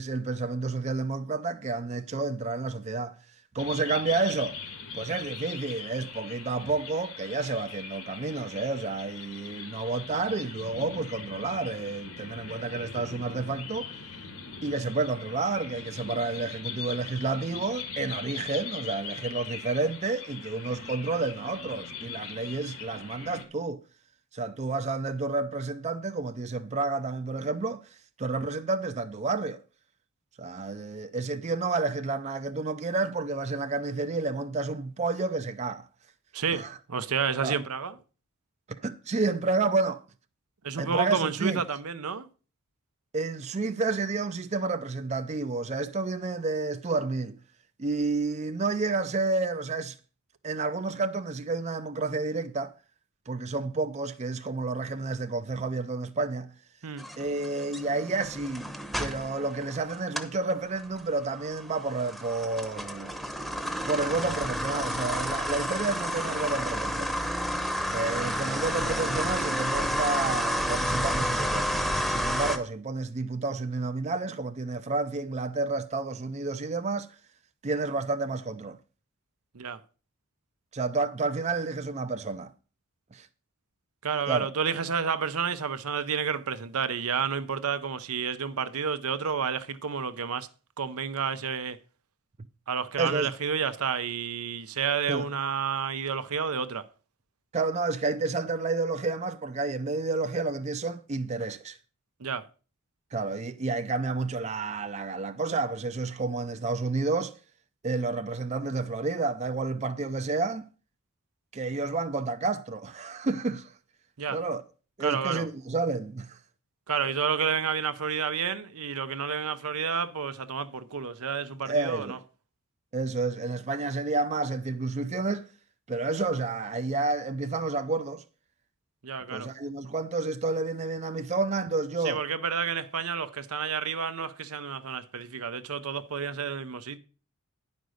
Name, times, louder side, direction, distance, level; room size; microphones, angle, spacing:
voice 1, 0.0-3.2 3.5-4.6 4.9-14.0 14.6-23.8 24.3-27.8 28.2-29.6 30.4-35.9 36.5-36.8 37.4-37.6 38.7-40.0 40.8-41.6 43.1-47.4 47.8-50.0 50.4-52.8 53.3-56.5 57.2-63.1 63.9-67.2 67.9-77.2 77.6-78.8 80.7-82.5 83.1-83.3 84.3-84.5 93.0-93.3 95.1-95.3 97.5-101.8 103.1-107.4 107.8-110.7 111.5-113.7 114.3-114.6 115.0-116.4 121.6-122.2 122.9-125.5 125.9-128.2 129.3-132.2, right 3 dB, 30° right, 0.4 m, -30 dB
sound 1, 3.6-23.4, left 5 dB, 70° left, 1.7 m, -41 dB
voice 2, 36.3-38.0 40.6-42.3 56.8-57.0 79.5-79.8 84.0-90.5 90.8-91.8 92.7-96.9 102.2-102.5 114.2-114.4 115.0-115.5 116.9-122.2 129.0-129.5 132.0-137.0, right 6 dB, 85° right, 0.7 m, -30 dB
sound 2, 57.0-60.4 60.8-72.6, equal, ahead, 0.8 m, -31 dB
10.5 x 5.3 x 6.3 m
head